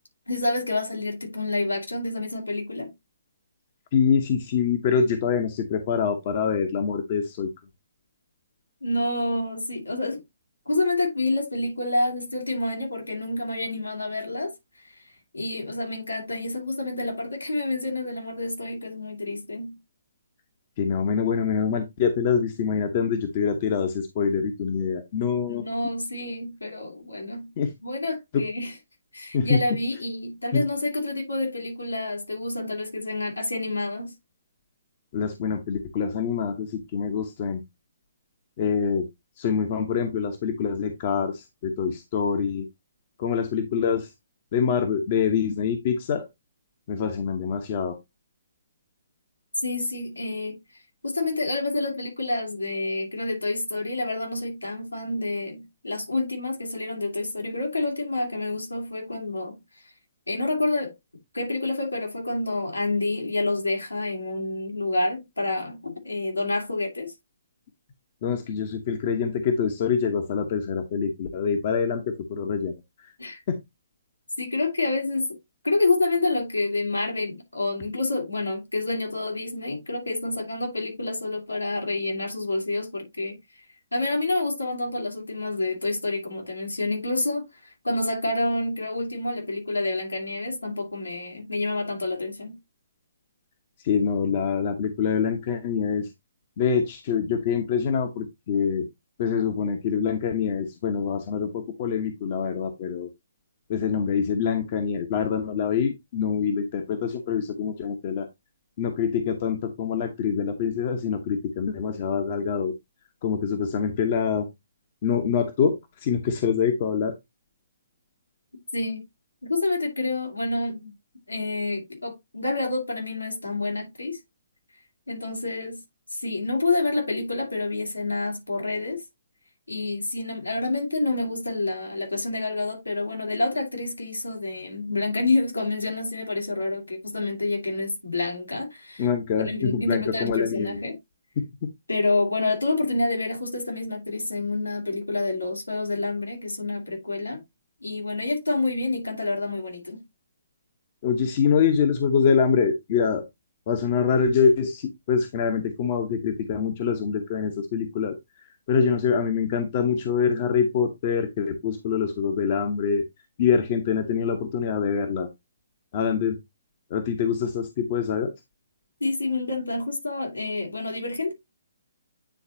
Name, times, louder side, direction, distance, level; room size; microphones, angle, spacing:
voice 1, 0.3-2.9 8.8-10.2 10.7-14.5 15.0-15.1 15.3-19.8 25.5-27.5 27.8-28.7 29.1-34.1 49.6-50.6 51.0-59.6 60.3-60.9 61.3-67.1 73.2-73.4 74.4-75.4 75.6-83.4 83.9-92.6 118.7-119.0 119.4-120.9 121.3-124.2 125.1-125.8 126.1-129.0 129.7-139.1 139.4-141.0 141.9-147.4 147.8-150.0 169.0-171.3, left 2 dB, 80° left, 2.6 m, -28 dB
voice 2, 3.9-7.5 20.8-25.6 27.6-27.7 29.3-29.6 30.5-30.6 35.1-37.6 38.6-39.1 39.4-42.7 43.2-44.1 44.5-46.3 46.9-48.0 68.2-72.8 73.5-73.6 93.8-96.1 96.6-98.9 99.2-103.1 103.7-108.3 108.8-112.7 113.2-114.5 115.0-115.8 116.0-117.1 139.0-140.8 141.4-141.5 151.0-153.2 153.7-158.2 158.7-163.0 163.4-165.3 165.9-166.4 166.9-168.3, left 6 dB, 35° left, 1.0 m, -25 dB
9.3 x 4.0 x 2.8 m
figure-of-eight pair, 130°, 0 cm